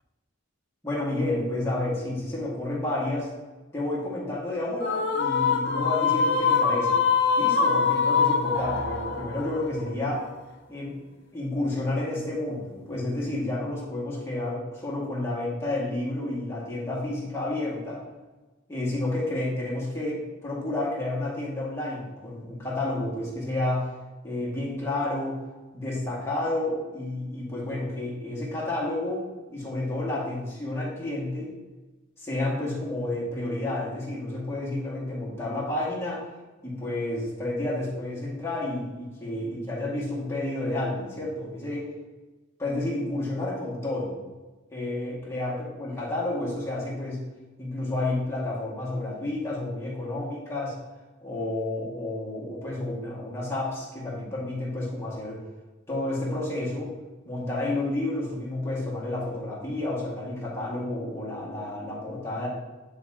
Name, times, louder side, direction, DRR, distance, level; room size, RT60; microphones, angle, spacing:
voice 1, 0.8-3.3 3.7-7.0 7.4-10.2 10.7-11.0 11.3-18.0 18.7-23.9 24.2-25.4 25.7-29.2 29.5-31.5 32.2-36.3 36.6-41.9 42.6-44.2 44.7-47.2 47.6-50.8 51.2-55.4 55.9-56.9 57.2-62.5, left 2 dB, 15° left, -6 dB, 2.1 m, -30 dB
sound 1, 4.8-10.2, left 5 dB, 55° left, 0.8 m, -24 dB
sound 2, 8.5-10.1, right 1 dB, 10° right, 0.9 m, -37 dB
9.6 x 4.9 x 3.0 m, 1.2 s
head